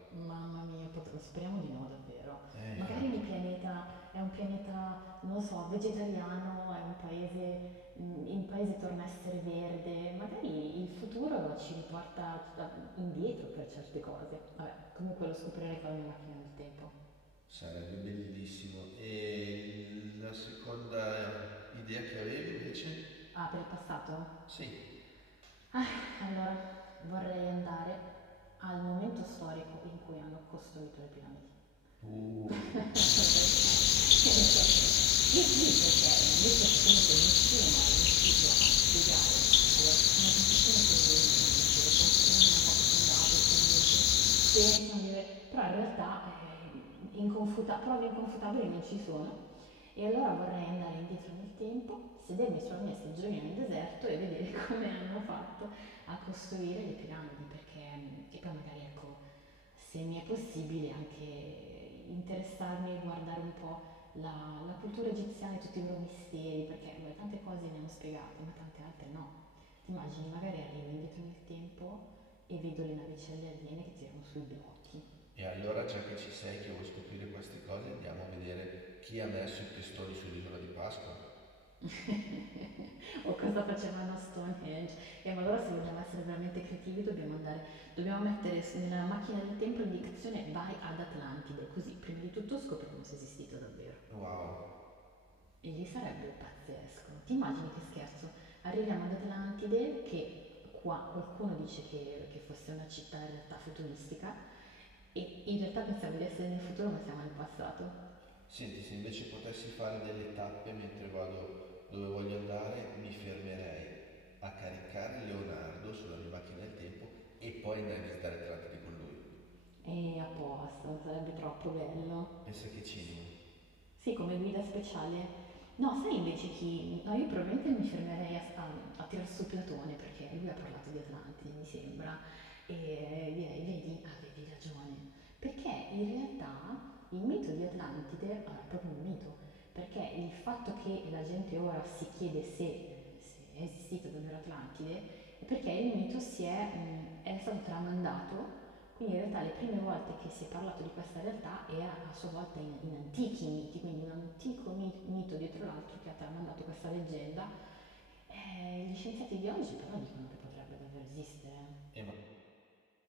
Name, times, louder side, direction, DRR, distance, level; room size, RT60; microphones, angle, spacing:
voice 1, 0.1-7.6 8.0-16.9 23.3-24.3 25.7-28.0 28.6-31.4 32.5-39.5 39.7-52.0 52.3-59.2 59.7-63.8 64.1-69.3 69.9-72.0 72.5-75.0 81.8-94.0 95.6-100.3 100.8-104.8 105.1-107.9 119.3-122.3 124.0-136.8 137.1-139.3 139.7-148.5 149.0-158.0 158.3-161.7, right 1 dB, 60° right, -3 dB, 1.2 m, -40 dB
voice 2, 2.5-3.1 17.5-23.0 24.5-24.8 25.4-25.6 32.0-32.9 34.2-35.3 75.4-81.2 94.1-94.6 108.3-113.9 114.4-119.2 122.5-123.3 161.9-162.1, right 1 dB, 35° right, -2 dB, 3.5 m, -44 dB
sound 1, 32.9-44.8, left 11 dB, 50° left, 0.4 m, -26 dB
28.0 x 20.5 x 2.5 m, 2.4 s
head